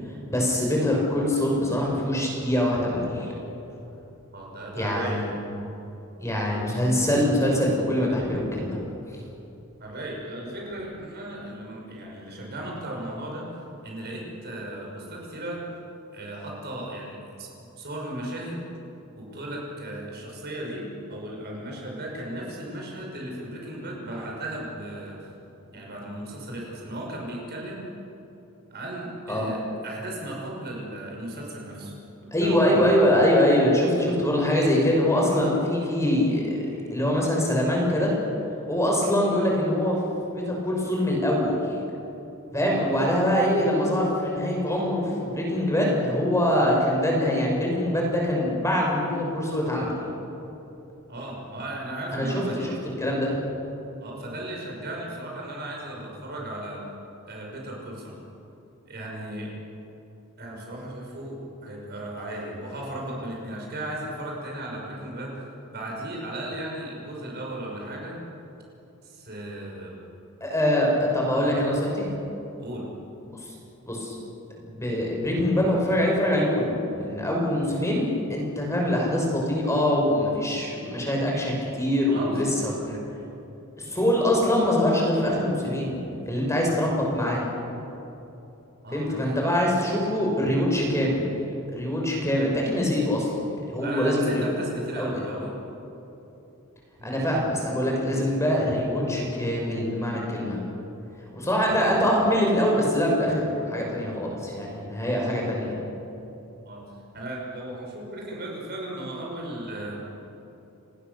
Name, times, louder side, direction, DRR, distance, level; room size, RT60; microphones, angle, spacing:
voice 1, 0.0-3.3 4.8-5.3 6.2-8.8 29.3-29.5 32.3-38.1 38.7-40.0 40.3-41.8 42.5-49.9 52.1-52.7 53.0-53.4 70.4-72.1 73.3-73.5 73.9-74.2 74.6-83.0 83.8-86.0 86.3-87.4 88.9-91.4 91.7-94.5 95.0-95.1 97.0-100.6 101.3-105.8, left 1 dB, 15° left, -2 dB, 5.7 m, -24 dB
voice 2, 4.3-5.3 9.8-15.6 16.1-17.5 17.8-18.7 19.2-25.2 25.7-27.8 28.7-31.9 32.2-33.0 42.7-43.0 51.1-52.7 54.0-56.8 57.3-58.2 58.9-59.5 60.4-68.2 69.0-70.0 71.4-71.7 72.6-72.9 82.1-82.5 88.8-89.5 93.8-95.5 97.0-97.2 106.6-106.8 107.1-110.0, right 1 dB, 50° right, -2 dB, 5.9 m, -36 dB
30.0 x 19.5 x 6.9 m, 3.0 s
head